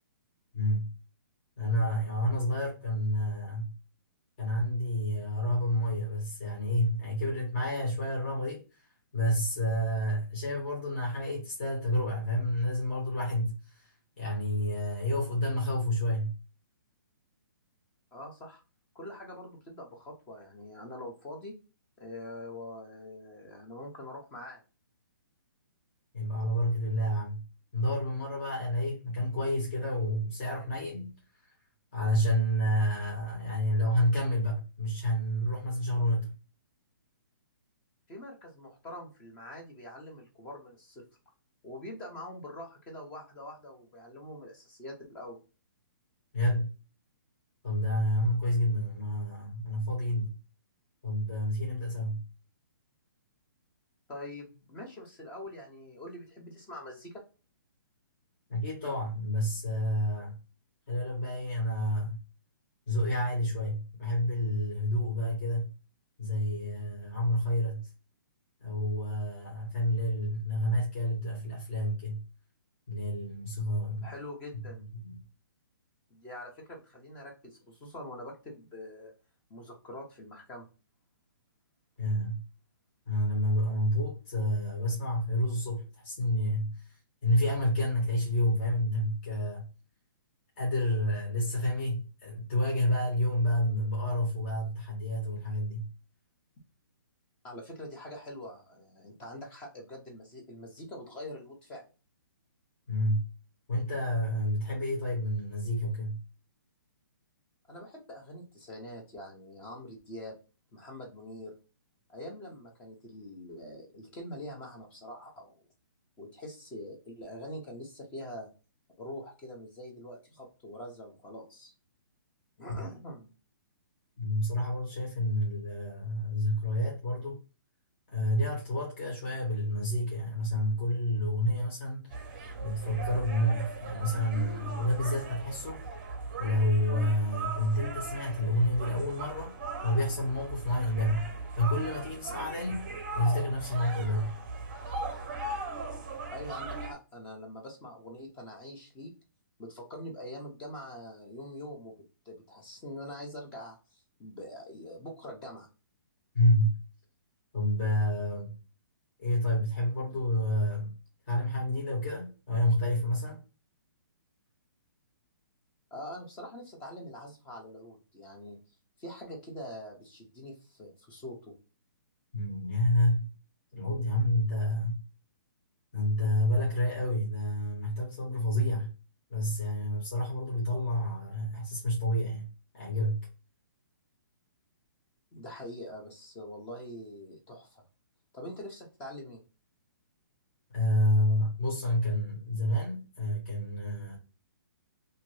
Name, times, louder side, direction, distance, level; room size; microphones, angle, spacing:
voice 1, 0.5-0.9 1.6-3.7 4.4-16.3 26.1-27.4 27.7-31.1 31.9-36.3 46.3-46.7 47.6-50.4 51.0-52.2 58.5-60.4 60.9-62.2 62.9-65.7 66.2-67.9 68.6-72.2 72.9-74.1 75.0-75.2 82.0-82.4 83.1-89.7 90.6-95.9 102.9-103.3 103.7-106.2 122.8-122.9 124.2-127.4 128.1-132.3 132.6-135.8 136.4-139.6 139.8-141.3 141.6-142.9 143.1-144.4 156.3-156.8 157.5-158.6 159.2-160.9 161.3-163.4 172.3-173.3 173.7-175.0 175.9-178.9 179.3-183.2 190.7-194.2, left 1 dB, 35° left, 1.0 m, -29 dB
voice 2, 18.1-18.6 18.9-21.5 22.0-24.6 38.1-41.0 41.6-45.4 54.1-57.2 74.0-74.8 76.1-79.1 79.5-80.7 97.4-101.8 107.7-110.4 110.7-111.5 112.1-115.6 116.2-118.5 119.0-121.7 122.6-123.3 146.3-149.1 149.6-155.7 165.9-168.6 169.0-171.5 185.3-187.8 188.3-189.4, left 1 dB, 10° left, 0.5 m, -44 dB
sound 1, 132.1-146.9, right 3 dB, 25° right, 0.7 m, -39 dB
2.6 x 2.5 x 3.0 m
hypercardioid pair, 170°, 11 cm